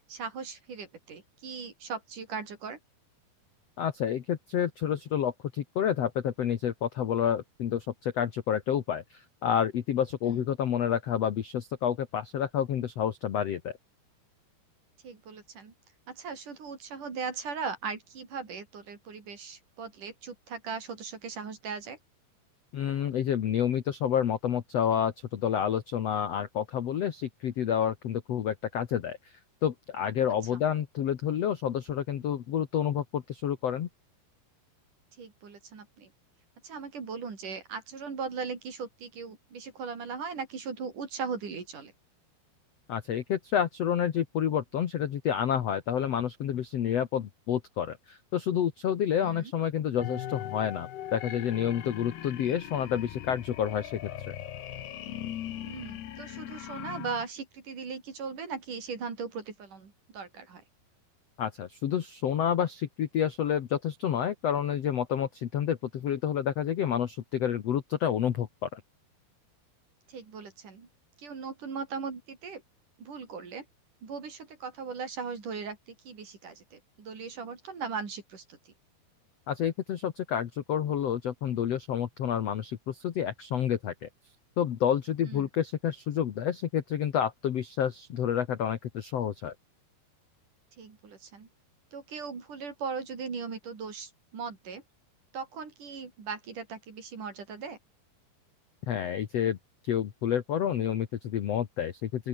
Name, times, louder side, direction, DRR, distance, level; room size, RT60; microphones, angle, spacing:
voice 1, 0.1-2.8 10.2-10.4 15.0-15.7 16.1-22.0 30.5-30.6 35.2-36.1 36.6-41.9 49.2-49.5 55.7-60.6 70.1-70.9 71.2-72.6 73.0-73.7 74.0-78.6 85.2-85.5 90.8-91.5 91.9-94.8 95.3-97.8, right 5 dB, 50° right, 5.6 m, -38 dB
voice 2, 3.8-13.8 22.7-29.3 29.6-33.9 42.9-54.1 61.4-68.8 79.5-84.1 84.6-89.5 98.9-99.6 99.8-102.3, left 9 dB, 60° left, 1.7 m, -29 dB
sound 1, 50.0-57.3, left 11 dB, 80° left, 3.9 m, -40 dB
open air
omnidirectional pair, 4.7 m